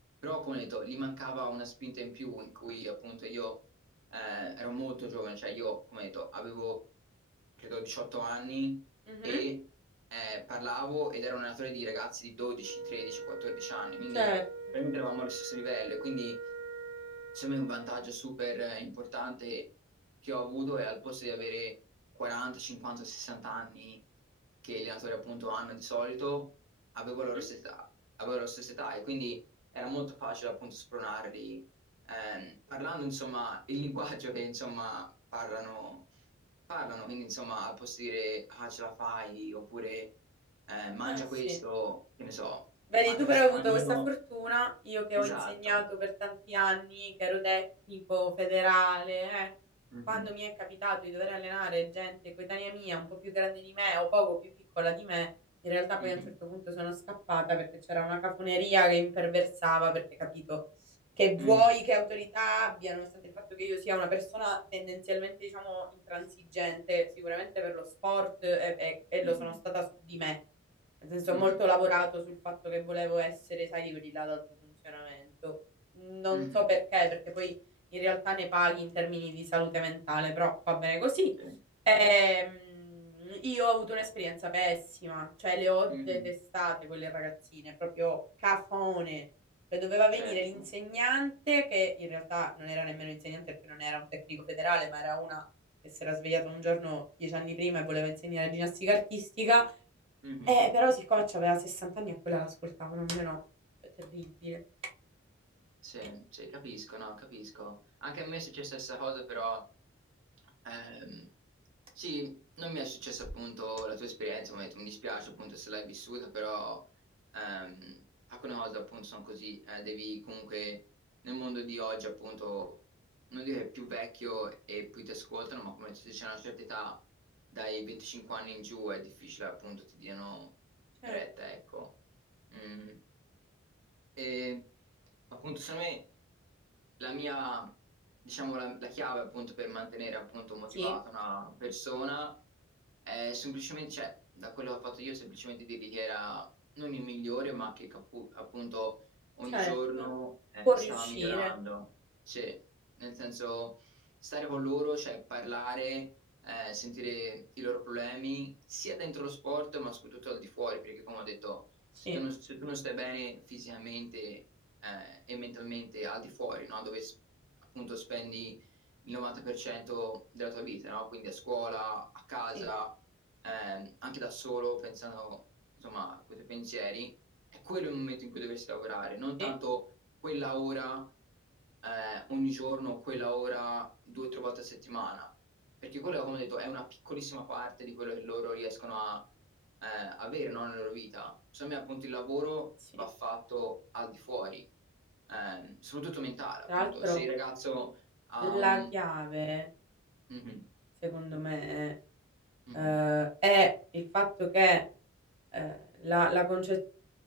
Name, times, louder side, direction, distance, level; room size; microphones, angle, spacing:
voice 1, 0.2-3.6 4.1-6.8 7.6-8.8 9.2-9.6 10.1-14.3 14.7-16.4 17.3-19.7 20.2-21.8 22.2-24.0 24.6-26.5 26.9-27.8 28.2-29.4 29.7-31.6 32.0-36.0 36.7-40.1 40.7-42.6 43.0-44.1 45.2-45.8 49.9-50.3 56.0-56.3 61.4-61.7 69.2-69.6 71.3-71.6 76.3-76.7 81.4-81.6 85.9-86.3 90.2-90.7 100.2-100.5 105.8-109.7 110.6-111.3 112.0-116.8 117.3-118.0 118.3-120.8 121.2-122.8 123.3-127.0 127.5-130.5 131.0-131.9 132.5-133.0 134.2-134.6 135.3-136.0 137.0-137.7 138.2-142.3 143.1-146.5 146.8-149.0 149.4-151.9 152.3-152.6 153.0-153.9 154.2-156.1 156.4-161.6 162.0-164.4 164.8-167.1 167.7-168.6 169.0-172.9 173.4-175.4 175.8-177.1 177.5-179.8 180.2-181.1 181.8-185.3 185.8-189.2 189.8-192.7 192.9-194.6 195.3-198.0 198.3-198.9 200.3-200.6 202.7-203.0, right 2 dB, 75° right, 0.8 m, -39 dB
voice 2, 9.1-9.4 14.1-14.4 41.0-41.6 42.9-47.6 47.9-49.5 50.1-50.5 50.8-52.2 52.5-54.3 54.8-55.3 55.6-56.9 57.3-60.0 60.3-60.6 61.2-63.1 63.6-66.2 66.5-70.4 71.0-72.3 72.6-74.4 74.8-75.5 75.9-77.5 77.9-81.3 81.9-89.2 89.7-95.4 96.0-99.7 100.5-102.5 102.8-103.4 104.1-104.6 131.0-131.2 140.8-140.9 149.5-149.7 150.0-150.1 150.7-151.5 162.1-162.2 172.5-172.6 179.4-179.5 196.7-197.1 198.4-199.7 201.0-201.9 202.7-204.8 205.5-206.8, right 1 dB, 30° right, 0.7 m, -30 dB
Wind instrument woodwind instrument, 12.6-18.2, right 4 dB, 90° right, 0.3 m, -42 dB
2.5 x 2.4 x 3.4 m
head